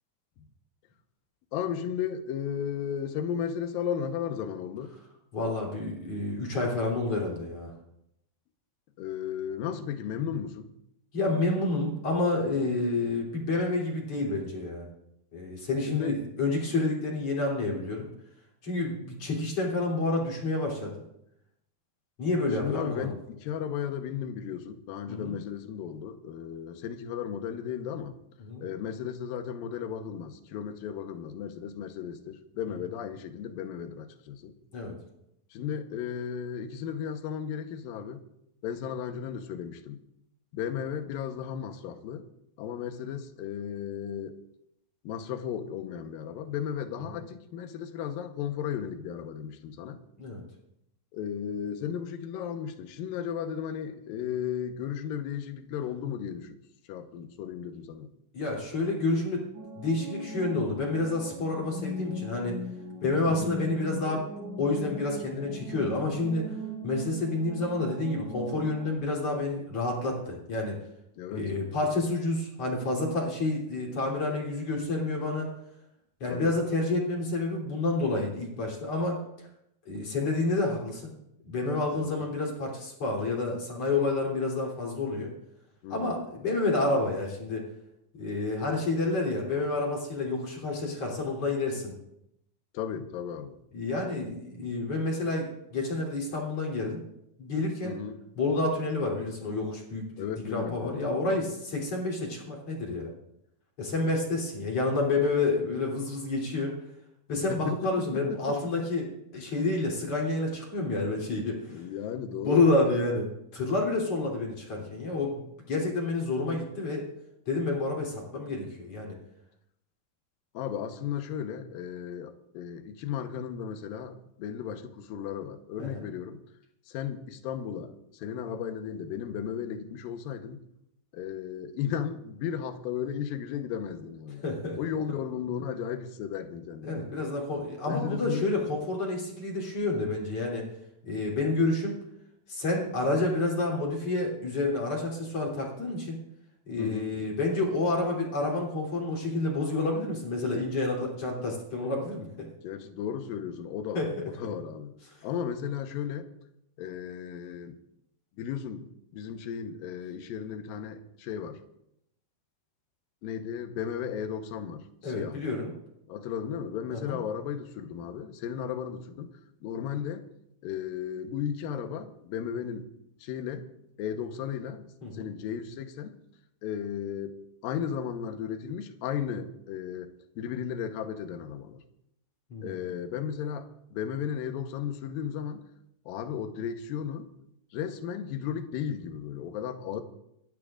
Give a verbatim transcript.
Abi şimdi eee, sen bu Mercedes'i alalı ne kadar zaman oldu? Vallahi bir üç ay falan oldu herhalde ya. Eee, nasıl peki memnun musun? Ya memnunum ama e, bir B M W gibi değil bence ya. E, seni Şimdi şimdi önceki söylediklerini yeni anlayabiliyorum. Çünkü bir çekişten falan bu ara düşmeye başladı. Niye böyle şimdi yapıyor abi ben anlamadım. iki arabaya da bindim biliyorsun. Daha Hı önceden hı. Mercedes'im de oldu. Eee seninki kadar modelli değildi ama Hı hı. eee Mercedes'te zaten modele bakılmaz. Kilometreye bakılmaz. Mercedes Mercedes'tir. Hı hı. B M W de aynı şekilde B M W'dir açıkçası. Evet. Şimdi eee, ikisini kıyaslamam gerekirse abi ben sana daha önceden de söylemiştim. B M W biraz daha masraflı ama Mercedes eee, masrafı ol- olmayan bir araba. B M W Hı daha hı. atik, Mercedes biraz daha konfora yönelik bir araba demiştim sana. Evet. Eee sen de bu şekilde almıştın. Şimdi acaba dedim hani eee görüşünde bir değişiklikler oldu mu diye düşün, şey yaptım, sorayım dedim sana. Ya şöyle görüşümde değişiklik şu yönde oldu. Ben biraz daha spor araba sevdiğim için hani B M W aslında beni biraz daha o yüzden biraz kendine çekiyordu. Ama şimdi Mercedes'e bindiğim zaman da dediğin gibi konfor yönünden biraz daha beni rahatlattı. Yani Evet. e, parçası ucuz. Hani fazla ta- şey e, tamirhane yüzü göstermiyor bana. Yani biraz da tercih etmemin sebebi bundan dolayıydı ilk başta. Ama e, sen dediğinde de haklısın. B M W aldığın zaman biraz parçası pahalı ya da sanayi olayların biraz daha fazla oluyor. Hı hı. Ama B M W de araba ya şimdi. E, hani şey derler ya B M W arabasıyla yokuşu kaçta çıkarsan ondan inersin. Tabii tabii abi. Yani e, ben mesela geçenlerde İstanbul'dan geldim. Hı Gelirken hı. Bolu Dağı tüneli var bilirsin o yokuş büyük dik, Evet dik rampa biliyorum. var. Ya orayı seksen beşte çıkmak nedir ya? Ya sen Mercedes'sin ya yanından B M W böyle vız vız geçiyor. Ve sen bakıp kalıyorsun benim altındaki şey değil ya Scania'yla çıkmıyorum yani ben şeyi. Yani doğru. Bolu Dağı'nda yani. Tırlar bile solladı beni çıkarken ya. O gerçekten beni zoruma gitti ve dedim ben bu arabayı satmam gerekiyor. Yani Abi aslında şöyle e, e, iki markanın da mesela belli başlı kusurları var. He, Örnek veriyorum. Sen İstanbul'a senin arabayla değil de benim B M W ile gitmiş olsaydın e, inan bir hafta böyle işe güce gidemezdin abi. O yol yorgunluğunu acayip hissederdin kendinde. evet biraz daha kon- ama bu da Mercedes'in şöyle konfordan eksikliği de şu yönde bence yani e, benim görüşüm sen araca biraz daha modifiye üzerine araç aksesuarı taktığın için hı hı, e, bence o araba bir arabanın konforunu o şekilde bozuyor olabilir misin? Mesela ince yana- jant lastikler olabilir mi? gerçi doğru söylüyorsun. O da var. O da var abi. Ama mesela şöyle e, biliyorsun bizim şeyin e, iş yerinde bir tane şey var. Neydi? B M W E doksan var. Evet Siyah. biliyorum. Hatırladın değil mi? Ben mesela o Aha. arabayı da sürdüm abi. Senin arabanı da sürdüm. Normalde e, bu iki araba B M W'nin şeyiyle E doksanıyla Hı hı. senin C yüz seksen e, aynı zamanlarda üretilmiş, aynı e, birbiriyle rekabet eden arabalar. Hmm. E, ben mesela B M W'nin E doksanını sürdüğüm zaman abi o direksiyonu resmen hidrolik değil gibi böyle. O kadar ağır.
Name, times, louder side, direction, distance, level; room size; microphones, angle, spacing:
voice 1, 1.5-4.9 9.0-10.7 15.9-16.2 22.6-28.2 28.6-34.5 35.5-38.2 38.6-40.0 40.5-42.3 42.6-44.4 45.0-50.0 51.1-56.6 56.9-58.1 63.2-63.6 71.2-71.5 76.3-76.6 81.9-82.3 85.8-86.2 92.7-93.6 97.8-98.2 100.2-101.2 107.5-108.6 111.7-113.0 120.5-126.4 126.9-130.6 131.1-134.4 134.8-137.1 137.9-138.5 146.8-147.2 152.6-154.9 155.2-156.3 156.8-157.8 158.4-161.6 163.2-165.4 166.1-169.3 169.6-170.3 170.6-172.9 173.2-173.7 174.0-176.2 176.6-180.1 180.4-181.8 182.6-185.7 186.1-187.3 187.7-190.0, left 8 dB, 75° left, 2.6 m, -35 dB
voice 2, 5.3-7.7 11.1-14.9 15.3-18.1 18.6-20.9 22.2-23.1 25.1-25.3 28.4-28.6 32.7-32.8 34.7-35.0 47.1-47.2 50.2-50.4 58.3-59.4 59.8-62.6 63.0-64.3 64.6-66.6 66.8-70.8 71.3-75.5 76.2-79.5 79.9-81.2 81.5-85.3 85.9-87.6 88.1-92.0 93.7-97.0 97.4-98.0 98.4-100.3 100.5-103.1 103.8-106.7 107.3-111.8 112.4-115.4 115.7-117.1 117.5-119.2 125.8-126.0 134.4-134.8 136.8-140.7 141.0-142.0 142.5-146.2 146.7-152.5 153.9-154.1 165.0-165.7 166.9-167.2 175.0-175.3 182.5-182.8, left 2 dB, 40° left, 4.0 m, -29 dB
sound 1, 59.5-68.9, left 1 dB, 45° right, 3.2 m, -39 dB
28.5 x 12.5 x 2.5 m
omnidirectional pair, 4.4 m